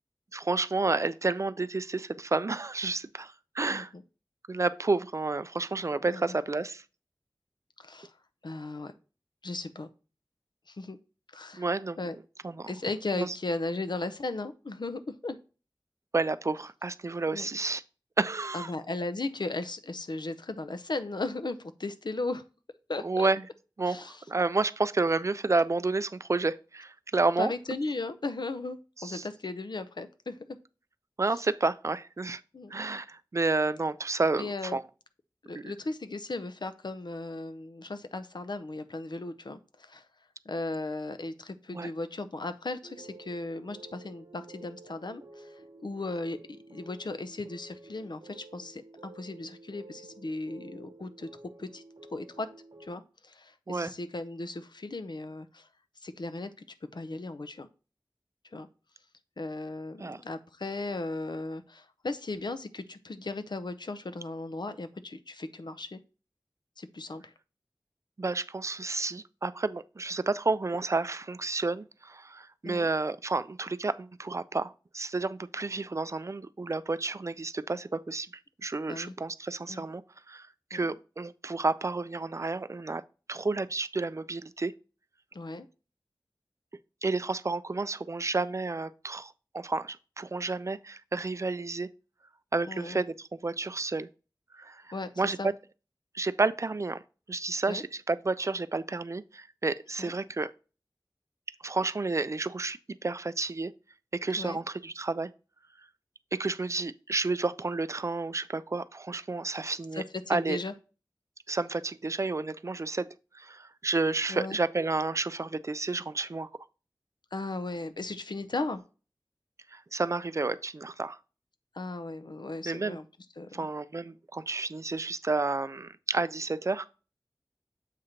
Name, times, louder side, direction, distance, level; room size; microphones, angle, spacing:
voice 1, 0.3-3.9 4.5-6.8 11.5-12.0 12.4-12.7 13.2-13.4 16.1-17.8 18.2-18.7 23.0-23.4 23.8-27.5 29.0-29.3 31.2-32.4 32.7-34.8 35.6-35.7 41.7-41.9 53.7-53.9 60.0-60.2 68.2-78.3 78.6-80.0 80.3-83.0 83.3-84.7 87.0-91.9 92.5-94.1 94.5-95.5 96.1-97.0 97.3-100.5 101.6-103.7 104.2-105.3 106.3-110.0 110.3-110.6 111.5-113.1 113.3-116.5 119.7-121.2 122.7-123.0 123.5-126.9, right 3 dB, 40° right, 0.3 m, -30 dB
voice 2, 3.7-4.0 6.0-6.4 7.8-8.1 8.4-9.0 9.4-9.9 10.7-11.0 11.3-11.6 12.0-12.2 12.7-15.4 17.3-17.5 18.5-22.4 22.9-23.3 23.9-24.2 27.4-30.4 32.5-32.7 34.4-34.8 35.4-40.0 40.5-46.4 46.7-51.3 51.6-51.8 52.1-52.5 52.8-55.7 56.0-56.6 56.9-57.7 58.5-58.7 59.4-66.0 66.8-67.3 72.6-72.9 78.9-79.2 79.7-79.8 80.7-81.0 85.3-85.7 92.7-93.0 94.9-95.1 95.4-95.5 97.7-97.8 100.0-100.1 104.3-104.6 109.9-110.7 114.3-114.6 117.3-118.8 121.7-123.0 123.4-123.7, left 2 dB, 70° left, 0.6 m, -36 dB
sound 1, 42.8-52.9, right 2 dB, 80° right, 0.8 m, -51 dB
7.4 x 2.9 x 4.9 m
wide cardioid pair, 50°, 8 cm